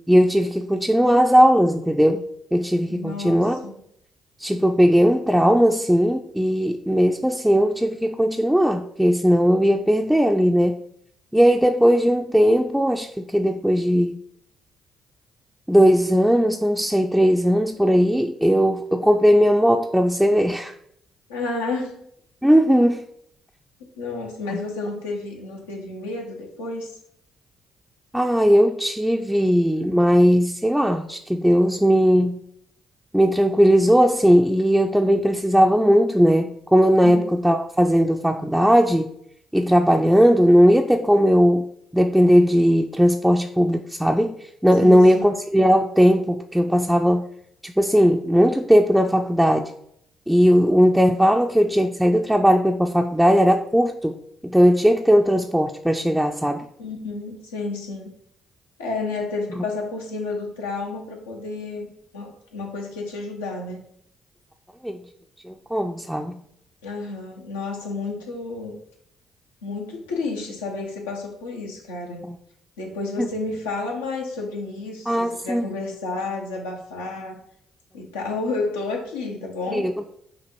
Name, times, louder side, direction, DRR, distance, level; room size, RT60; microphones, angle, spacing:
voice 1, 0.1-2.2 2.5-3.6 4.4-10.8 11.3-14.2 15.7-20.7 22.4-23.0 28.1-32.4 33.1-39.1 39.5-41.6 41.9-44.4 44.6-47.2 47.6-49.7 50.3-54.2 54.4-56.6 59.6-59.7 64.8-65.0 65.4-66.4 72.2-72.4 73.2-73.3 75.1-75.7 79.7-80.0, equal, 5° right, 2 dB, 0.3 m, -18 dB
voice 2, 2.9-3.8 21.3-22.0 24.0-26.9 37.0-37.2 44.8-45.3 56.8-58.1 58.8-63.8 66.8-68.7 69.6-72.3 72.8-77.4 77.9-79.9, left 3 dB, 90° left, 0 dB, 0.7 m, -31 dB
5.9 x 2.5 x 3.1 m, 0.71 s
hypercardioid pair, 50°, 0 cm